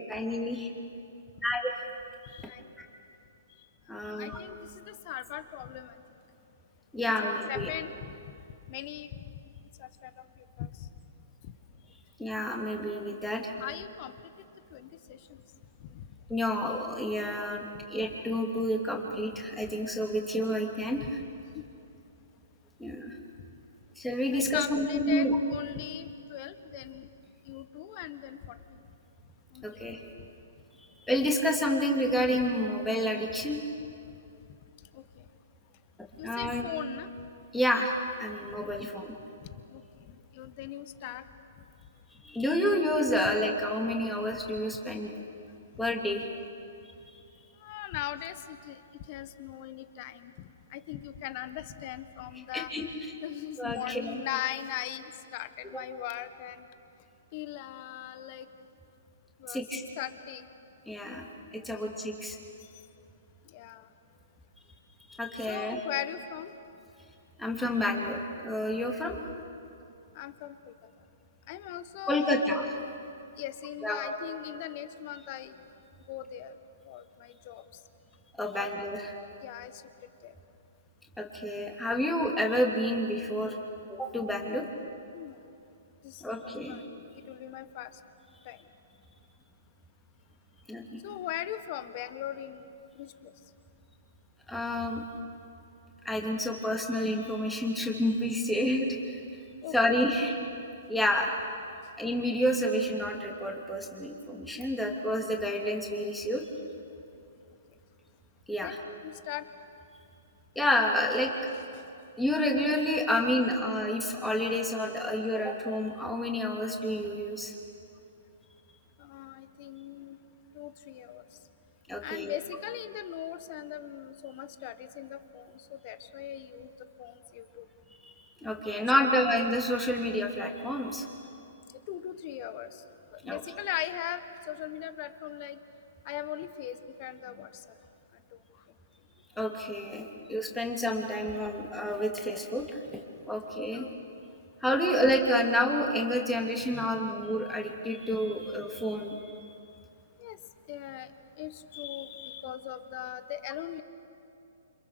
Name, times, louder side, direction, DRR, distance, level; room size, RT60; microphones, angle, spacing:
voice 1, 0.1-0.7 1.4-1.6 3.9-4.4 6.9-7.7 12.2-13.5 16.3-21.0 22.8-23.1 24.0-25.4 29.6-30.0 31.1-33.6 36.2-36.7 37.5-39.1 42.2-45.1 45.8-46.3 52.5-52.8 53.6-54.2 55.7-55.8 59.5-59.8 60.9-61.2 61.5-62.4 65.2-65.8 67.4-69.2 72.1-72.6 73.8-74.1 78.4-79.1 81.2-83.5 83.9-84.6 86.2-86.8 90.7-90.8 94.5-95.0 96.0-99.2 99.7-100.3 100.9-101.3 102.0-106.4 108.5-108.8 110.5-111.3 112.2-117.5 121.9-122.4 128.0-128.1 128.4-131.0 133.2-133.4 139.4-143.8 144.6-149.5, left 1 dB, 5° left, -1 dB, 2.9 m, -29 dB
voice 2, 2.2-2.6 3.6-6.0 7.2-8.2 8.7-9.5 9.8-10.9 11.4-11.5 13.6-14.3 14.7-15.4 15.8-16.1 21.0-21.1 21.5-21.7 24.3-27.1 27.4-28.8 29.5-29.8 30.2-30.3 34.9-35.3 36.2-37.1 39.4-41.3 45.7-45.8 47.6-52.7 53.2-56.7 57.3-58.5 59.4-59.6 60.0-60.5 61.7-62.0 62.6-62.8 63.5-63.9 65.4-66.5 70.1-70.7 71.5-72.5 73.4-75.6 76.1-76.5 76.8-77.6 78.5-78.7 79.4-79.8 80.2-80.3 84.5-84.7 85.1-85.4 86.0-86.9 87.3-88.0 88.4-88.6 91.0-92.7 92.9-93.3 99.6-99.9 101.8-101.9 108.6-109.5 111.7-111.8 119.0-120.2 120.5-121.4 122.0-126.7 127.0-127.7 128.8-129.1 131.7-132.8 133.1-135.6 136.0-137.6 138.1-138.4 143.7-144.1 146.7-147.2 150.2-150.4 150.7-153.8, left 12 dB, 45° left, 11 dB, 1.5 m, -40 dB
28.5 x 27.0 x 6.8 m, 2.6 s
hypercardioid pair, 125°, 0 cm